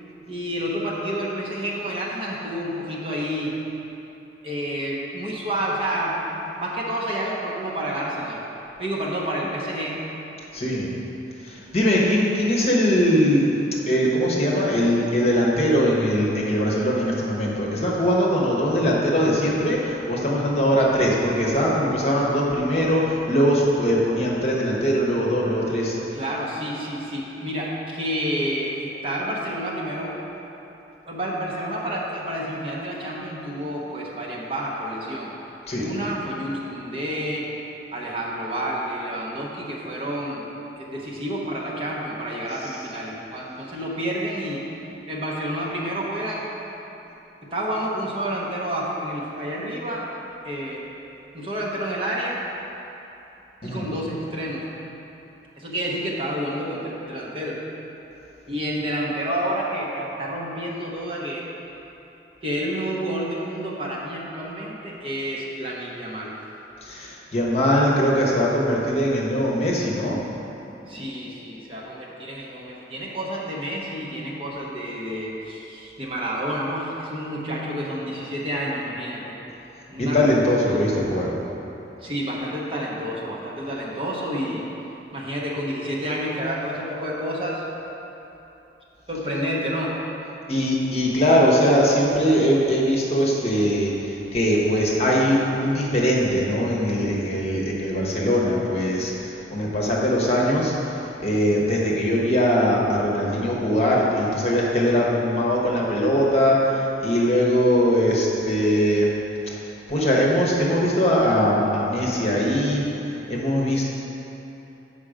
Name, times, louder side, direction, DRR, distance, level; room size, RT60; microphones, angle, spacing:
voice 1, 0.3-3.6 4.4-8.4 8.8-10.0 26.1-30.2 31.0-35.3 35.8-37.5 37.9-40.5 40.8-44.6 45.1-46.5 47.5-50.1 50.4-50.9 51.3-52.4 53.6-54.6 55.6-57.6 58.5-61.5 62.4-66.4 70.9-79.4 79.9-80.2 80.7-80.8 82.0-84.6 85.1-87.7 89.1-90.0, equal, 30° right, -4 dB, 1.0 m, -29 dB
voice 2, 10.5-10.9 11.5-13.6 13.9-26.0 35.7-35.8 53.6-53.9 66.8-70.2 80.0-81.3 90.5-99.1 99.5-109.1 109.5-109.6 109.9-113.8, equal, 35° left, -3 dB, 1.1 m, -21 dB
7.6 x 5.4 x 5.0 m, 3.0 s
head